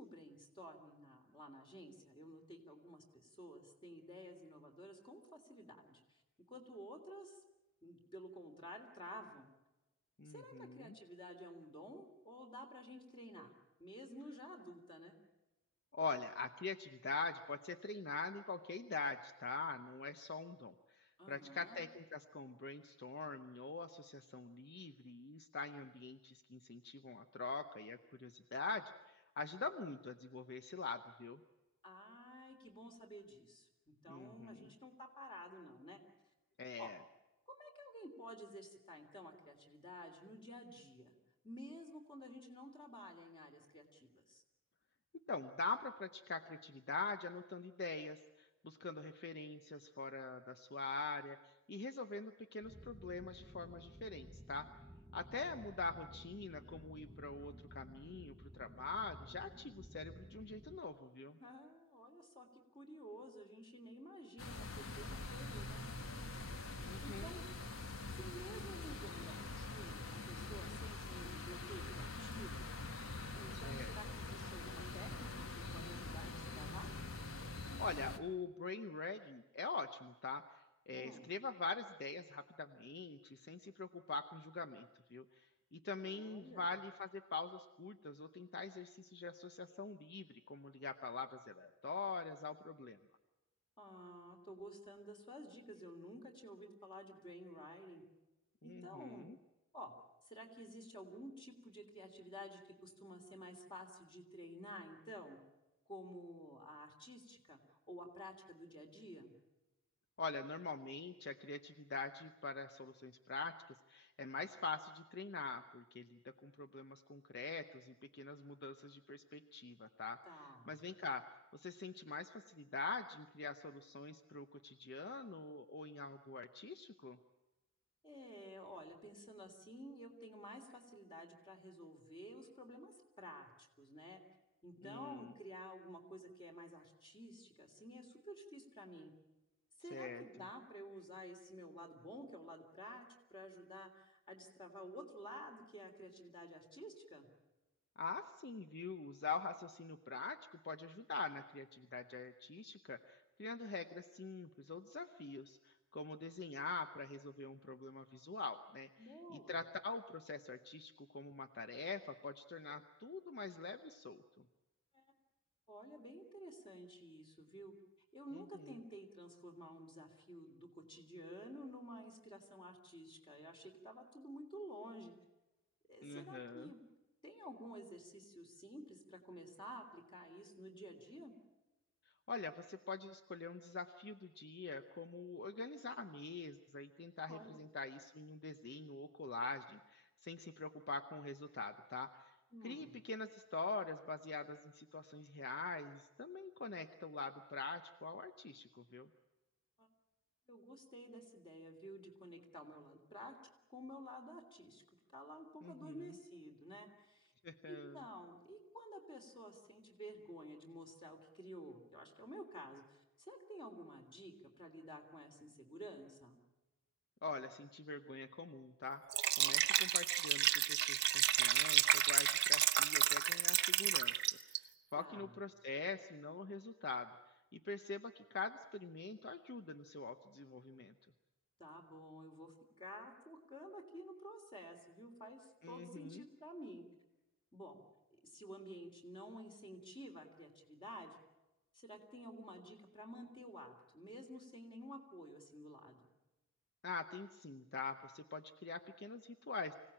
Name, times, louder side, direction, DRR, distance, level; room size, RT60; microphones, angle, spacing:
voice 1, 0.0-6.2 6.5-7.4 7.8-9.5 10.3-13.5 13.8-15.1 21.2-21.8 31.8-36.0 36.8-36.9 37.5-41.1 41.4-44.4 61.4-62.5 62.7-67.5 68.1-72.7 73.3-76.9 80.9-81.3 85.9-86.7 93.8-98.0 98.6-99.2 99.7-99.9 100.3-105.4 105.9-109.3 120.2-120.8 128.0-134.2 134.6-139.1 139.8-147.3 159.0-159.6 164.9-165.0 165.7-167.7 168.1-175.1 175.9-176.8 177.2-181.3 187.3-187.6 192.5-192.9 199.8-199.9 200.5-203.4 203.7-204.8 205.1-207.3 207.7-216.4 224.9-225.3 231.6-236.8 237.5-237.8 238.2-241.2 241.7-246.0, equal, 25° left, 4 dB, 3.3 m, -53 dB
voice 2, 10.2-10.9 15.9-31.4 34.1-34.7 36.6-37.0 45.3-54.7 55.1-61.4 66.8-67.4 73.5-73.9 77.8-93.0 98.6-99.4 110.2-121.2 121.5-127.2 134.8-135.3 139.9-140.2 148.0-164.4 168.6-168.8 176.0-176.7 182.3-192.3 192.6-199.1 205.6-206.1 207.4-208.0 217.2-219.0 219.4-230.9 235.6-236.2 246.8-249.7, left 4 dB, 50° left, 9 dB, 0.8 m, -44 dB
sound 1, 52.6-60.8, equal, ahead, 1.0 m, -56 dB
sound 2, 64.4-78.2, left 3 dB, 70° left, 1.3 m, -45 dB
Liquid, 219.1-224.6, right 12 dB, 50° right, 0.7 m, -32 dB
25.0 x 17.5 x 8.8 m, 1.0 s
head